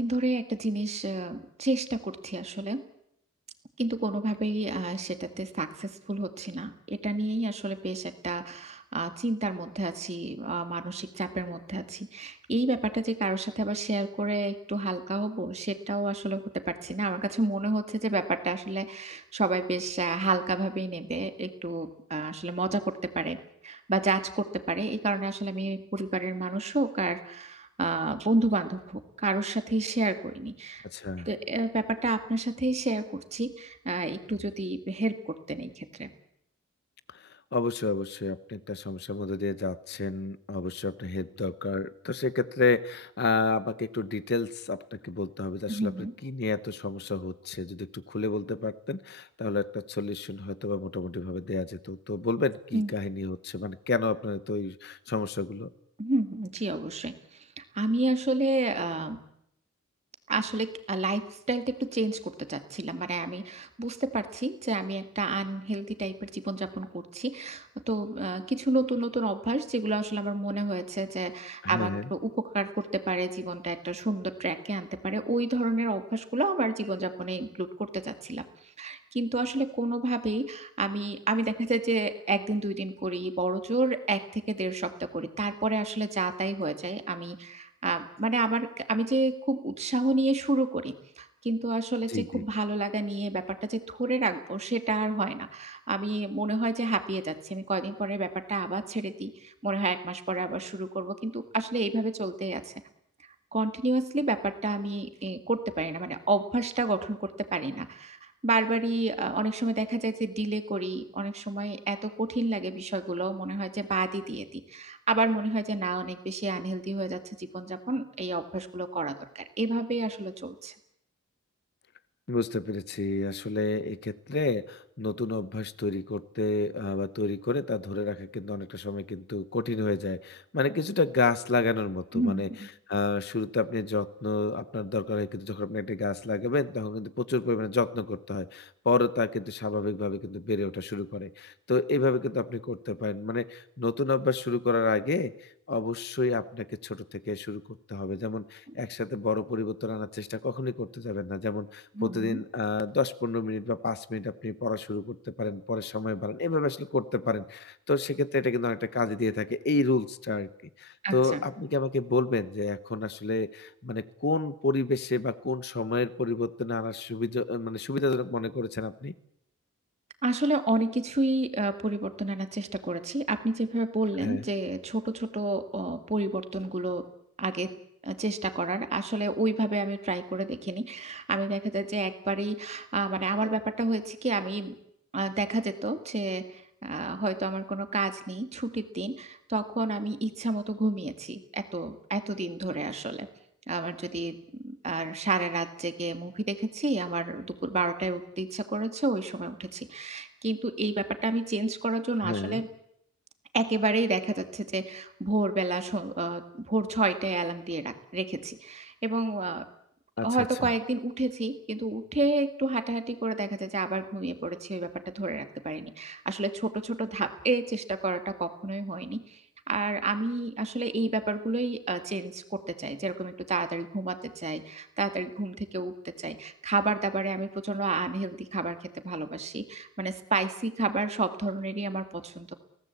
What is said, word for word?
ধরে একটা জিনিস আ চেষ্টা করছি আসলে। কিন্তু কোনোভাবেই আ সেটাতে সাকসেসফুল হচ্ছি না। এটা নিয়েই আসলে বেশ একটা আ চিন্তার মধ্যে আছি, আ মানসিক চাপের মধ্যে আছি। এই ব্যাপারটা যে কারো সাথে আবার শেয়ার করে একটু হালকা হবো, সেটাও আসলে হতে পারছি না। আমার কাছে মনে হচ্ছে যে ব্যাপারটা আসলে সবাই বেশ আ হালকাভাবেই নেবে। একটু আ আসলে মজা করতে পারে বা জাজ করতে পারে। এই কারণে আসলে আমি পরিবারের মানুষ হোক আর আ বন্ধু-বান্ধব হোক, কারো সাথেই শেয়ার করিনি। আচ্ছা। তো এ ব্যাপারটা আপনার সাথেই শেয়ার করছি। আ একটু যদি হেল্প করতেন এই ক্ষেত্রে। অবশ্যই, অবশ্যই। আপনি একটা সমস্যার মধ্য দিয়ে যাচ্ছেন। অবশ্যই আপনার হেল্প দরকার। তো সেক্ষেত্রে আ আমাকে একটু ডিটেইলস আপনাকে বলতে হবে যে আসলে হুম, আপনার হুম। কি নিয়ে এত সমস্যা হচ্ছে? যদি একটু খুলে বলতে পারতেন, তাহলে একটা সলিউশন হয়তোবা মোটামুটিভাবে দেয়া যেত। তো বলবেন কি হুম, কাহিনী হচ্ছে? মানে কেন আপনার এত এই সমস্যাগুলো? হুম, হুম। জি, অবশ্যই। আমি আসলে আ আসলে আ লাইফস্টাইলটা একটু চেঞ্জ করতে চাচ্ছিলাম। মানে আমি বুঝতে পারছি যে আমি একটা আনহেলথি টাইপের জীবনযাপন করছি। তো আ কিছু নতুন, নতুন অভ্যাস যেগুলো আসলে আমার মনে হয়েছে যে হ্যাঁ, হ্যাঁ। আমাকে উপকার করতে পারে, জীবনটা একটা সুন্দর ট্র্যাক এ আনতে পারে। ওই ধরনের অভ্যাসগুলো আমার জীবনযাপনে ইনক্লুড করতে চাচ্ছিলাম। কিন্তু আসলে কোনোভাবেই আমি আমি দেখা যায় যে এক দিন দুই দিন করি, বড়জোর এক থেকে দেড় সপ্তাহ করি। তারপরে আসলে যা তাই হয়ে যায়। আমি আ মানে আমার আমি যে খুব উৎসাহ নিয়ে শুরু করি, কিন্তু আসলে জি, যে জি। খুব ভালো লাগা নিয়ে ব্যাপারটা যে ধরে রাখবো সেটা আর হয় না। আমি মনে হয় যে হাঁপিয়ে যাচ্ছি। আমি কয়দিন পরে ব্যাপারটা আবার ছেড়ে দিই। মনে হয় এক মাস পরে আবার শুরু করব। কিন্তু আসলে এইভাবে চলতেই আছে। কন্টিনিউয়াসলি ব্যাপারটা আমি এ করতে পারি না। মানে অভ্যাসটা গঠন করতে পারি না। বারবারই আ অনেক সময় দেখা যায় যে ডিলে করি। অনেক সময় এত কঠিন লাগে বিষয়গুলো মনে হয় যে বাদই দিয়ে দিই। আবার মনে হয় যে না, অনেক বেশি আনহেলথি হয়ে যাচ্ছে জীবনযাপন। এই অভ্যাসগুলো করা দরকার। এভাবেই আসলে চলছে। বুঝতে পেরেছি। আসলে এক্ষেত্রে নতুন অভ্যাস তৈরি করতে আ বা তৈরি করে তা ধরে রাখা কিন্তু অনেকটা সময় কিন্তু কঠিন হয়ে যায়। মানে কিছুটা গাছ লাগানোর মতো। হুম, মানে হুম, আ শুরুতে আপনি যত্ন আপনার দরকার হয় কিন্তু যখন আপনি একটা গাছ লাগাবেন তখন কিন্তু প্রচুর পরিমাণে যত্ন করতে হয়। পরে তা কিন্তু স্বাভাবিকভাবে কিন্তু বেড়ে ওঠা শুরু করে। তো এভাবে কিন্তু আপনি করতে পারেন। মানে নতুন অভ্যাস শুরু করার আগে অবশ্যই আপনাকে ছোট থেকে শুরু করতে হবে। যেমন একসাথে বড় পরিবর্তন আনার চেষ্টা কখনোই করতে যাবেন না। যেমন হুম, হুম, প্রতিদিন আ দশ থেকে পনেরো মিনিট বা পাঁচ মিনিট আপনি পড়া শুরু করতে পারেন। পরে সময় বাড়ান। এভাবে আসলে করতে পারেন। তো সেক্ষেত্রে এটা কিন্তু অনেকটা কাজে দিয়ে থাকে। এই রুলসটা আরকি। তো আচ্ছা। আপনি কি আমাকে বলবেন যে এখন আসলে মানে কোন পরিবেশে বা কোন সময়ের পরিবর্তনে আনার সুবিধা আ মানে সুবিধাজনক মনে করেছেন আপনি? আসলে অনেক কিছুই আ পরিবর্তন আনার চেষ্টা করেছি। আপনি যেভাবে বললেন হ্যাঁ, যে ছোট, ছোট অ পরিবর্তনগুলো আগে আ চেষ্টা করার। আসলে ওইভাবে আমি ট্রাই করে দেখিনি। আমি দেখা যায় যে একবারেই আ মানে আমার ব্যাপারটা হয়েছে কি, আমি আ দেখা যেত যে আ হয়তো আমার কোনো কাজ নেই, ছুটির দিন। তখন আমি ইচ্ছামতো ঘুমিয়েছি। এত এতদিন ধরে আসলে। আমার যদি উম আর সারারাত জেগে মুভি দেখেছি, আমার দুপুর বারো টায় উঠতে ইচ্ছা করেছে, ওই সময় উঠেছি। কিন্তু এই ব্যাপারটা আমি চেঞ্জ করার জন্য হ্যাঁ। আসলে একেবারেই দেখা যাচ্ছে যে ভোরবেলা স আ ভোর ছয় টায় অ্যালার্ম দিয়ে রাখ রেখেছি। এবং আ আচ্ছা, হয়তো আচ্ছা। কয়েকদিন উঠেছি, কিন্তু উঠে একটু হাঁটাহাঁটি করে দেখা যায় যে আবার ঘুমিয়ে পড়েছি। ওই ব্যাপারটা ধরে রাখতে পারিনি। আসলে ছোট, ছোট ধাপে চেষ্টা করাটা কখনোই হয়নি। আর আমি আসলে এই ব্যাপারগুলোই আ চেঞ্জ করতে চাই। যেরকম একটু তাড়াতাড়ি ঘুমাতে চাই, তাড়াতাড়ি ঘুম থেকে উঠতে চাই। খাবার-দাবারে আমি প্রচন্ড আনহেলথি খাবার খেতে ভালোবাসি। মানে স্পাইসি খাবার সব ধরনেরই আমার পছন্দ।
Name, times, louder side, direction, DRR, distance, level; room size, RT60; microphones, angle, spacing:
voice 1, 0.0-2.8 3.8-23.4 23.6-30.9 31.2-36.1 45.7-46.1 52.7-52.9 56.0-57.1 57.6-59.3 60.3-78.4 78.8-102.7 103.5-120.7 132.1-132.7 152.0-152.4 161.0-161.4 170.2-177.0 177.4-177.7 178.0-184.8 185.1-193.3 193.7-202.7 203.5-209.7 210.2-219.4 219.7-228.8 229.0-232.5, right 2 dB, 30° right, 10 dB, 2.0 m, -30 dB
voice 2, 30.8-31.3 37.5-45.9 46.2-55.7 71.6-72.0 92.1-92.4 122.3-132.5 132.9-145.3 145.7-147.6 147.9-160.5 160.8-169.1 174.2-174.4 202.2-202.6 210.2-210.3, left 3 dB, 50° left, 16 dB, 0.9 m, -29 dB
25.0 x 18.0 x 8.3 m, 0.74 s
head